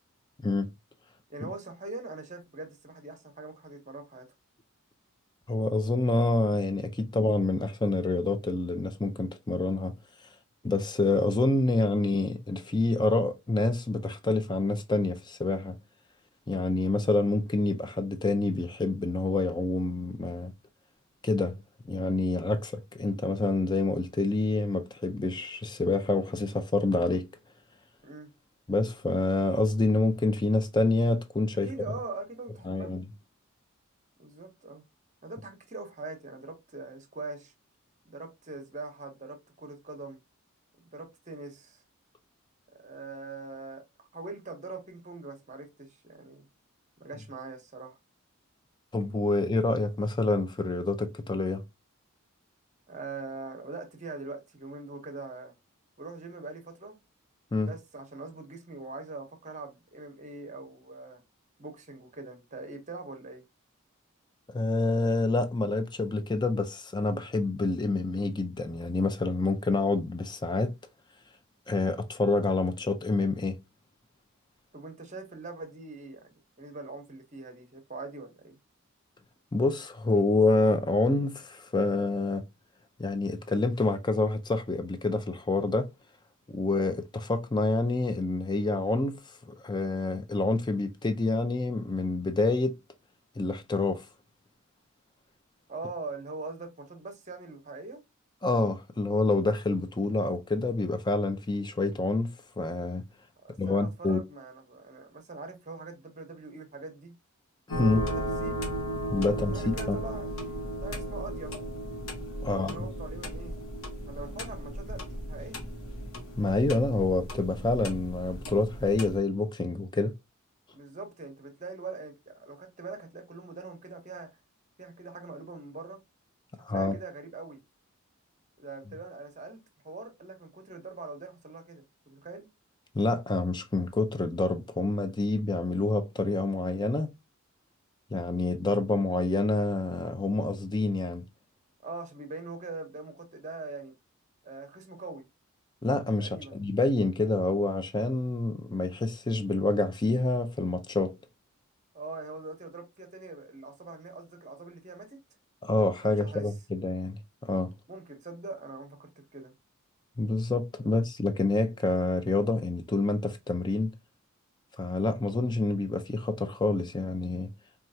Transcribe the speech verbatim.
مم. يعني هو صحيا انا شايف بجد السباحه دي احسن حاجه ممكن حد يتمرنها في حياته. هو أظن آه، يعني أكيد طبعا من أحسن الرياضات اللي الناس ممكن تتمرنها. بس آه، أظن يعني في آراء ناس بتختلف عن ناس تانية في السباحة. يعني مثلا ممكن يبقى حد تاني بيحب إن هو يعوم آه، كده. يعني عكسك أنت مثلا زي ما قلت لي ما بتحبش السباحة وحاسسها فرض عليك. امم. بس فقصدي إن ممكن في ناس تانية تكون اكيد شايفة اه اكيد ما بتحبها. يعني. بالظبط اه. انا ضربت حاجات كتير قوي في حياتي، يعني ضربت آه، سكواش، ضربت سباحه، ضربت كره قدم، ضربت تنس. أه حاولت اتدرب بينج بونج بس معرفتش يعني، ما جاش معايا الصراحه. طب وإيه رأيك مثلا في الرياضات القتالية؟ أه بدأت فيها دلوقتي اليومين دول كده، بروح جيم بقالي فترة، مم. بس عشان أظبط جسمي وعايز أفكر ألعب ام ام اي أو آه، بوكسنج وكده. أنت ايه بتلعب ولا ايه؟ آه لا، ما لعبتش قبل كده، بس انا بحب الام ام اي جدا. يعني مثلا ممكن اقعد بالساعات آه اتفرج على ماتشات ام ام اي. طب وأنت شايف اللعبة دي ايه يعني بالنسبة للعنف اللي فيها دي، شايفه عادي ولا ايه؟ بص هو عنف آه يعني اتكلمت مع كذا واحد صاحبي قبل كده في الحوار ده، واتفقنا يعني ان هي عنف. آه العنف بيبتدي يعني من بداية الاحتراف. اه اللي هو قصدك ماتشات بس يعني الحقيقية؟ اه اللي هو لو داخل بطولة او كده بيبقى فعلا في شوية عنف آه اللي أصل هو أنا انتوا. أتفرج مع، أنا أنا مثلا عارف اللي هو حاجات دبليو دبليو اي والحاجات دي، مم. ده تمثيل. ده تمثيل تخيل كده فعلا. طلع ده اسمها قاضية، اه وعملوها بتوع الام ام ايه. فانا بتفرج على الماتشات لا بشوف حقيقية. ما ايوه، لا هو بتبقى فعلا بطولات حقيقية زي البوكسينج وكده. بالظبط، يعني انت بتلاقي الورق، يعني لو خدت بالك هتلاقي كلهم ودانهم كده فيها، فيها كده حاجة مقلوبة من بره، شكلها اه كده غريب قوي. ده تقريبا انا سألت في الحوار قال لك من كتر الضرب على ودانها حصل لها كده، انت متخيل؟ لا، مش من كتر الضرب، هما دي بيعملوها بطريقة معينة. يعني ضربة معينة هم قاصدين يعني. اه عشان بيبين هو كده ده مقط ده يعني، آه خصم قوي لا، مش تقريبا. عشان يبين كده، هو عشان ما يحسش بالوجع فيها في الماتشات. اه يعني هو دلوقتي لو ضربت فيها تاني الاعصاب هتلاقي، قصدك الاعصاب اللي فيها ماتت اه فمش حاجة شبه هتحس. كده يعني. اه ممكن تصدق انا ما فكرت في كده. بالظبط. بس لكن هي كرياضة يعني طول ما انت في التمرين، فلا ما اظنش ان بيبقى فيه خطر خالص يعني.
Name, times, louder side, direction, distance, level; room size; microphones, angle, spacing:
voice 1, 1.3-4.3 28.0-28.3 31.6-32.9 34.2-34.8 35.2-37.5 38.0-40.2 40.8-41.8 42.8-43.8 44.1-46.5 47.0-48.0 52.9-55.5 56.0-57.0 57.7-61.2 61.6-63.4 74.7-78.6 95.7-98.0 103.4-107.1 107.8-108.7 109.2-110.3 110.8-111.5 112.4-113.6 114.1-115.6 120.7-124.3 124.8-126.0 126.7-127.6 128.6-132.5 141.8-143.9 144.4-145.3 146.2-146.5 151.9-155.2 156.0-156.5 157.9-159.5, right 3 dB, 35° right, 0.8 m, -42 dB
voice 2, 5.5-9.9 10.6-15.8 16.5-20.5 21.2-21.6 21.9-27.3 28.7-31.7 32.7-33.1 48.9-51.6 57.5-57.7 64.5-70.7 71.7-73.6 79.5-82.4 83.0-85.9 86.5-89.2 89.5-92.7 93.4-94.0 98.4-103.0 103.6-104.2 107.7-108.0 109.1-110.0 112.4-112.8 116.4-120.1 126.6-127.0 132.9-137.1 138.1-141.2 145.8-151.1 155.6-157.7 160.2-163.9 164.8-167.5, left 2 dB, 20° left, 0.4 m, -27 dB
sound 1, 107.7-119.2, equal, 85° left, 1.0 m, -36 dB
4.4 x 2.3 x 2.6 m
head